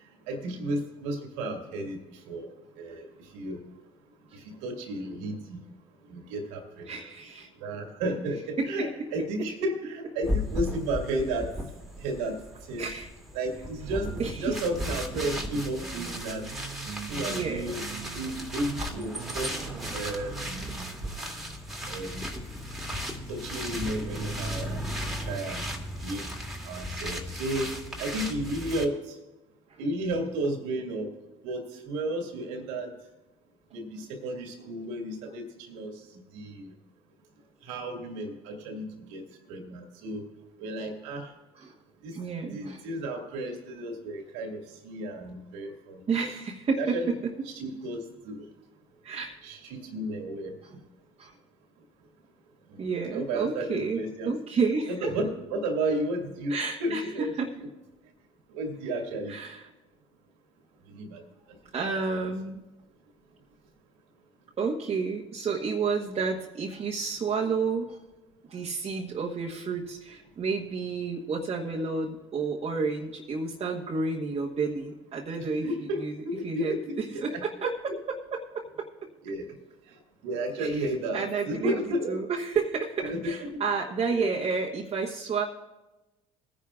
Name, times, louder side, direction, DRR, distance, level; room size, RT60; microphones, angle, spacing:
voice 1, 0.0-3.6 4.3-5.6 6.1-7.1 7.6-11.5 12.0-12.4 12.7-12.9 13.3-14.1 14.4-16.5 17.1-17.8 18.1-19.5 19.9-20.6 21.9-22.2 23.3-25.7 26.0-26.2 26.6-27.7 28.0-29.2 29.8-31.1 31.4-32.9 33.7-36.0 36.3-36.7 37.6-39.2 39.5-40.2 40.6-41.3 42.0-42.1 42.5-46.0 46.8-47.1 47.5-48.5 49.4-50.8 52.7-54.3 54.9-57.7 58.5-59.3 60.9-61.2 61.8-62.0 75.6-77.7 79.2-79.5 79.9-80.0 80.2-82.2 83.0-83.4 84.2-84.3, right 1 dB, 80° right, 3 dB, 2.0 m, -33 dB
voice 2, 6.9-7.5 8.6-8.9 12.8-13.1 14.2-14.6 17.2-17.8 18.0-18.2 18.8-18.9 29.7-29.8 41.6-41.7 42.1-42.8 46.1-47.2 49.0-49.4 50.6-50.7 51.2-51.3 52.8-55.1 56.5-57.1 57.3-57.5 59.3-59.6 61.7-62.6 64.6-68.0 68.5-77.8 78.1-79.1 80.6-81.8 82.1-85.5, right 4 dB, 40° right, -2 dB, 1.2 m, -31 dB
sound 1, 10.2-28.9, equal, ahead, 2.0 m, -36 dB
sound 2, 13.9-21.2, right 7 dB, 65° right, 1.0 m, -42 dB
20.0 x 10.5 x 2.4 m, 1.1 s
hypercardioid pair, 70°, 16 cm